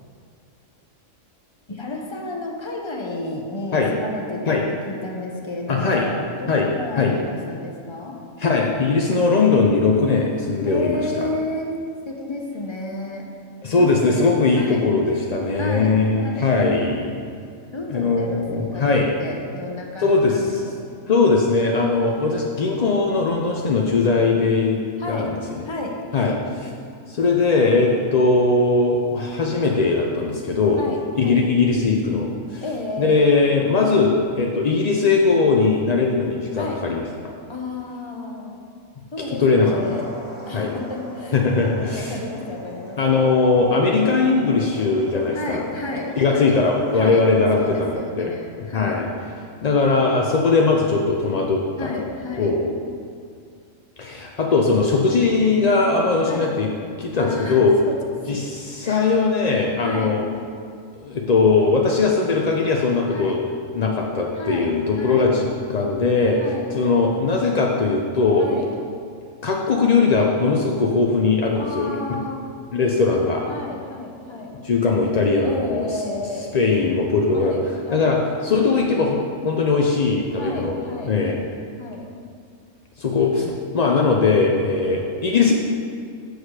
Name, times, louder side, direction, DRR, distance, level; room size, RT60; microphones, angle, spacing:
voice 1, 1.7-4.6 4.9-8.2 10.6-11.8 12.1-13.3 13.8-14.2 14.6-14.8 15.5-15.9 16.2-16.5 17.7-20.7 25.0-25.3 25.6-26.4 30.8-31.4 32.6-33.2 36.6-36.8 37.5-38.6 39.1-40.1 40.4-43.3 45.3-46.6 46.9-47.3 47.5-49.0 51.8-52.6 56.2-56.5 57.2-58.0 58.3-58.4 58.8-59.0 59.8-60.1 63.1-63.4 64.3-65.3 66.4-66.7 68.4-68.7 71.5-72.6 73.5-74.5 75.4-76.5 77.3-78.1 80.4-81.1 81.8-82.1, left 2 dB, 25° left, 0 dB, 0.8 m, -31 dB
voice 2, 5.7-6.1 6.5-6.7 7.0-7.1 8.4-11.3 13.6-17.2 17.9-19.1 20.0-20.5 21.1-24.8 25.1-25.6 26.1-26.3 27.1-30.8 31.2-32.6 33.0-37.0 39.3-39.8 40.5-40.7 41.3-42.1 43.0-45.6 46.2-47.9 48.2-48.3 48.7-49.1 49.6-52.1 52.4-52.7 54.0-56.7 57.0-57.7 58.3-60.2 61.0-63.4 63.7-66.4 66.7-68.5 69.4-72.0 72.7-73.4 74.6-75.9 76.5-77.6 77.9-78.2 78.4-79.2 79.4-80.8 81.0-81.4 83.0-85.5, left 4 dB, 55° left, -1 dB, 0.4 m, -19 dB
sound 1, 39.8-47.9, equal, 60° right, 2.2 m, -39 dB
8.2 x 6.4 x 4.8 m, 2.3 s
omnidirectional pair, 1.5 m